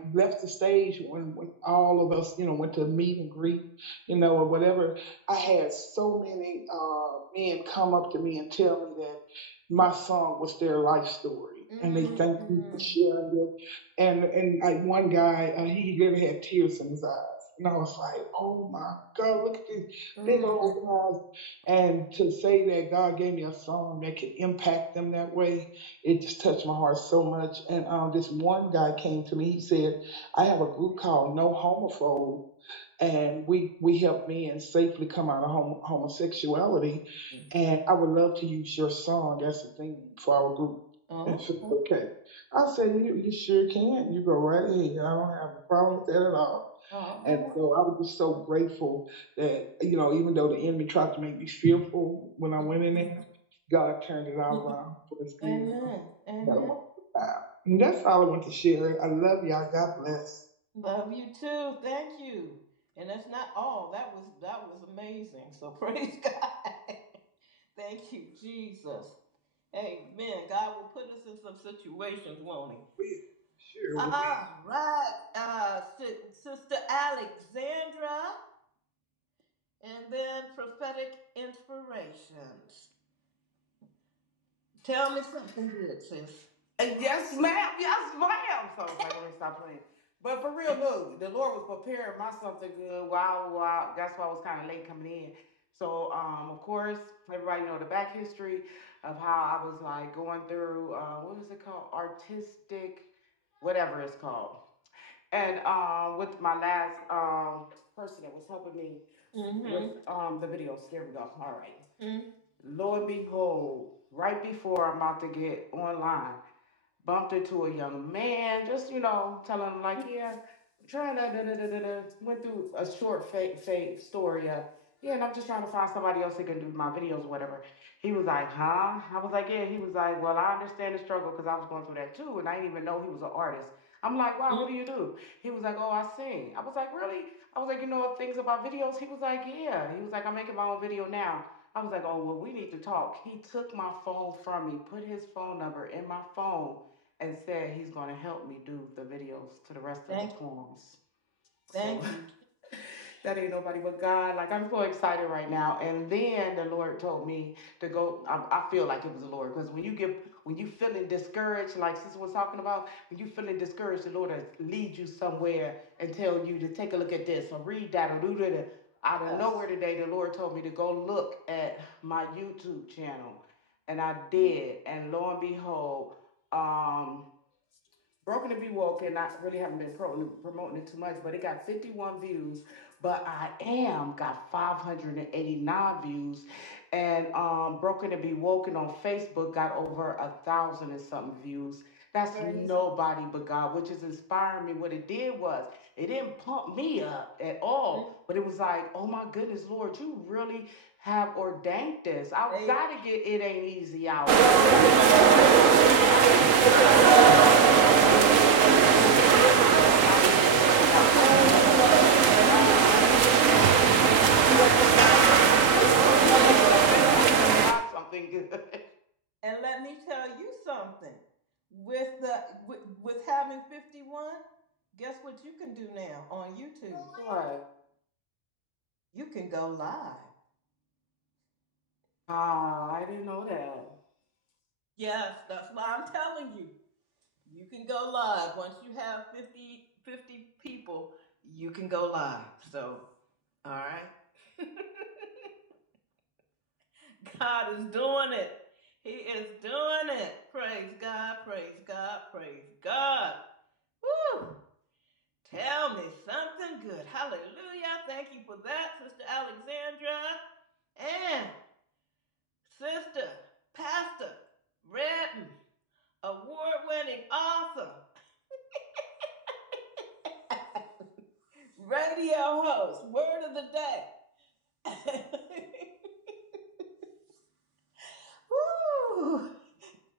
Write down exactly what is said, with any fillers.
left the stage when, when all of us, you know, went to meet and greet, you know, or whatever, I had so many uh, men come up to me and tell me that my song was their life story. Mm-hmm. And they thanked me for sharing it. And, and like one guy, uh, he literally had tears in his eyes. And I was like, oh my God, look at these big old guys. And to say that God gave me a song that could impact them that way, it just touched my heart so much. And um, this one guy came to me, he said, I have a group called No Homophobe, and we, we help men safely come out of hom- homosexuality. Mm-hmm. And I would love to use your song as a theme for our group. Oh, and so, okay. I said, you, you sure can. You go right ahead. I don't have a problem with that at all. Oh. And so I was just so grateful that, you know, even though the enemy tried to make me fearful when I went in there, God turned it all around for his good. Amen. Amen. And that's all I want to share. I love y'all. God bless. Love you too. Thank you. And that's not all. That was that was amazing. So praise God. Thank you, Jesus. Amen. God will put us in some situations, won't he? Sure. All right, uh, Sister Alexandra, and then prophetic inspirations. Tell me something good, sis. Yes, ma'am. Yes, ma'am. So like, let me stop playing. But for real, look, the Lord was preparing my something good while, while that's why I was kind of late coming in. So, um, of course, everybody know the back history of how I was like going through, uh, what was it called? Artistic. Whatever it's called. And um, with my last um, person that was helping me mm-hmm. with um, the videos. There we go. All right. Mm-hmm. Lo and behold, right before I'm about to get online, bumped into a young man, just, you know, telling him like, yeah, I'm trying to, da, da, da, da, da. Went through a short fake, fake story of, yeah, and I'm just trying to find somebody else that can do my videos or whatever. He was like, huh? I was like, yeah. He was like, well, I understand the struggle because I was going through that too, and I didn't even know he was an artist. I'm like, wow, what do you do? He was like, oh, I sing. I was like, really? I was like, you know things about videos? He was like, yeah. He was like, I'm making my own video now. I was like, oh, well, we need to talk. He took my phone from me, put his phone number in my phone, and said he's going to help me do the videos to the rest Thank of the poems. Thank so, you. That ain't nobody but God. Like, I'm so excited right now. And then the Lord told me to go. I, I feel like it was the Lord. Because when you get, when you feeling discouraged, like Sister was talking about, when you feeling discouraged, the Lord will lead you somewhere and tell you to take a look at this or read that or do that. Out of nowhere today, the Lord told me to go look at my YouTube channel. And I did. And lo and behold, um, Broken to Be Woken, I really haven't been pro- promoting it too much, but it got fifty-one views. But I am got five hundred eighty-nine views, and um, Broken to Be Woken on Facebook got over a thousand and something views. That's Praise nobody but God, which is inspiring me. What it did was, it didn't pump me up at all, but it was like, oh my goodness, Lord, you really have ordained this. I Praise gotta get It Ain't Easy out. And let me tell you something. With the with, with having fifty-one, guess what you can do now on YouTube? What? You can go live. Ah, I didn't know that. Yes, that's why I'm telling you. You can go live. Once you have fifty, fifty people, you can go live. So, all right. God is doing it. He is doing it. Praise God, praise God, praise God. Woo! Tell me something good. Hallelujah. Thank you for that, Sister Alexandra. And Sister Pastor Redden, award-winning author, radio host, word of the day. Woo!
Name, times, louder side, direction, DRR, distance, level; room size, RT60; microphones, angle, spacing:
voice 1, 0.0-32.4 32.6-40.7 41.3-53.2 53.7-55.8 56.4-56.6 57.1-57.4 57.7-60.4 73.0-73.2 73.7-74.1, right 4 dB, 45° right, 6 dB, 1.1 m, -27 dB
voice 2, 11.7-13.0 20.2-20.7 37.3-37.5 41.1-41.8 46.9-47.6 53.0-53.1 54.5-54.6 55.4-56.7 60.7-62.6 63.0-67.0 67.8-69.1 69.7-72.8 74.0-76.2 76.4-78.4 79.8-81.1 81.4-82.8 84.8-86.4 109.3-109.9 112.0-112.2 134.5-134.6 150.1-150.3 151.7-152.2 169.3-169.4 174.3-174.5 192.3-192.7 197.9-198.0 202.5-202.7 205.8-205.9 219.4-221.2 221.7-224.4 225.0-227.1 229.1-230.2 235.0-236.7 237.5-239.8 240.1-241.0 241.4-243.0 243.6-244.1 244.6-245.5 247.0-248.5 249.0-253.3 254.0-254.6 255.5-260.4 261.0-261.5 262.8-263.4 263.7-264.3 264.9-265.5 266.2-267.9 268.7-270.1 270.5-270.6 271.6-274.0 274.8-275.9 276.3-276.4 278.0-279.5 279.8-279.9, right 3 dB, 65° right, 4 dB, 1.5 m, -35 dB
voice 3, 86.8-89.8 90.2-95.3 95.8-97.0 97.3-102.9 103.6-104.5 104.9-107.6 108.0-109.0 109.6-111.7 112.6-113.9 114.1-116.4 117.0-120.4 120.9-124.6 125.0-133.6 134.0-137.3 137.5-141.4 141.7-146.8 147.2-150.9 151.8-152.2 152.6-160.1 160.5-168.7 169.0-173.4 173.9-176.1 176.5-177.2 178.3-191.8 192.1-195.7 196.0-198.0 198.3-208.6 208.9-218.8 226.9-227.6 232.3-233.9, left 4 dB, 65° left, 6 dB, 1.4 m, -32 dB
sound 1, 204.3-217.7, right 6 dB, 85° right, 1.2 m, -19 dB
10.5 x 4.8 x 6.0 m, 0.66 s
omnidirectional pair, 1.3 m